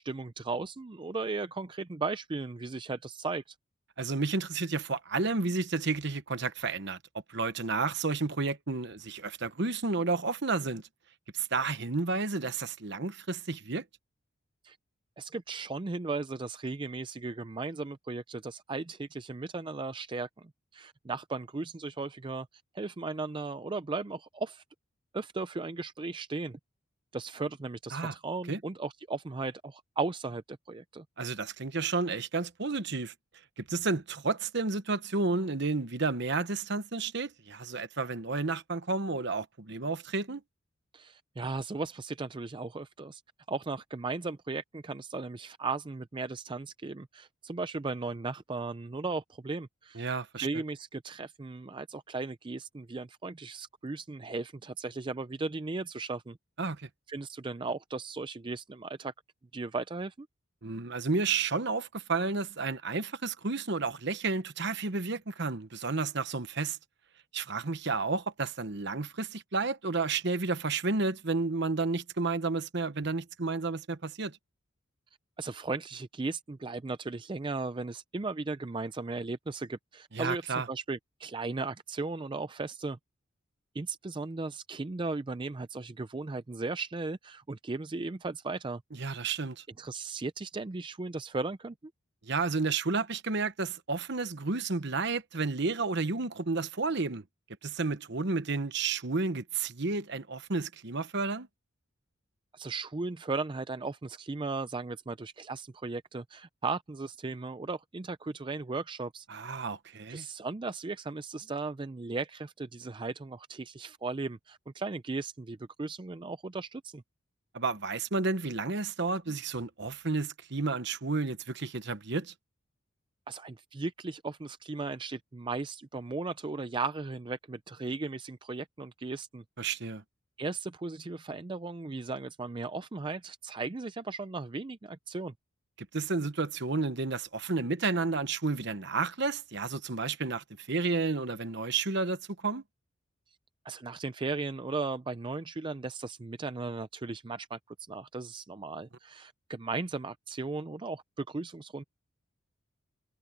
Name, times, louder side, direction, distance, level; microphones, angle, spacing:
voice 1, 0.0-3.6 14.6-14.8 15.2-22.5 22.7-24.6 25.1-26.6 27.1-31.0 40.9-43.2 43.5-50.0 50.4-56.4 57.1-59.1 59.5-60.3 75.4-83.0 83.7-88.8 89.8-91.7 102.5-109.3 110.1-117.0 123.3-129.4 130.4-135.3 143.6-147.6 147.9-151.8, right 3 dB, 25° right, 0.4 m, -36 dB
voice 2, 4.0-7.0 7.3-10.8 11.3-13.8 27.9-28.1 28.5-28.6 31.2-33.1 33.6-40.4 49.9-50.5 56.6-56.9 60.6-66.8 67.3-74.4 80.1-80.7 88.9-89.6 92.2-97.2 97.6-101.5 109.3-110.3 117.5-122.3 129.6-130.0 135.9-142.6, right 3 dB, 55° right, 1.1 m, -31 dB
head